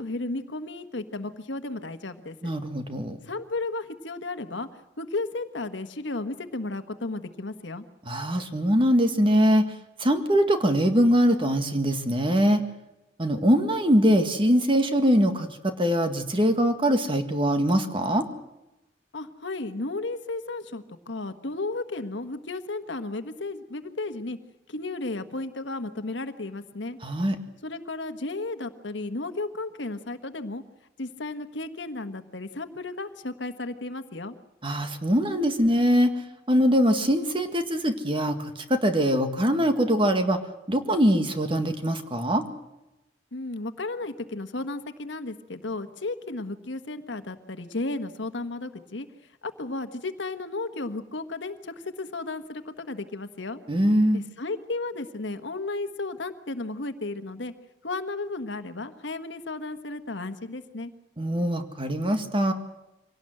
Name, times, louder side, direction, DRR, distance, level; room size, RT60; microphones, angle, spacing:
voice 1, 0.0-2.5 3.2-7.8 19.1-24.4 24.7-27.0 27.6-30.6 31.0-34.3 43.3-49.1 49.4-53.6 54.1-57.5 57.8-60.9, left 2 dB, 80° left, 9 dB, 1.4 m, -34 dB
voice 2, 2.4-3.2 8.1-9.6 10.0-12.6 13.2-18.3 27.0-27.4 34.6-36.1 36.5-40.4 40.7-42.5 53.7-54.2 61.2-62.5, equal, 30° right, 7 dB, 1.8 m, -22 dB
24.5 x 17.5 x 7.8 m, 0.97 s
head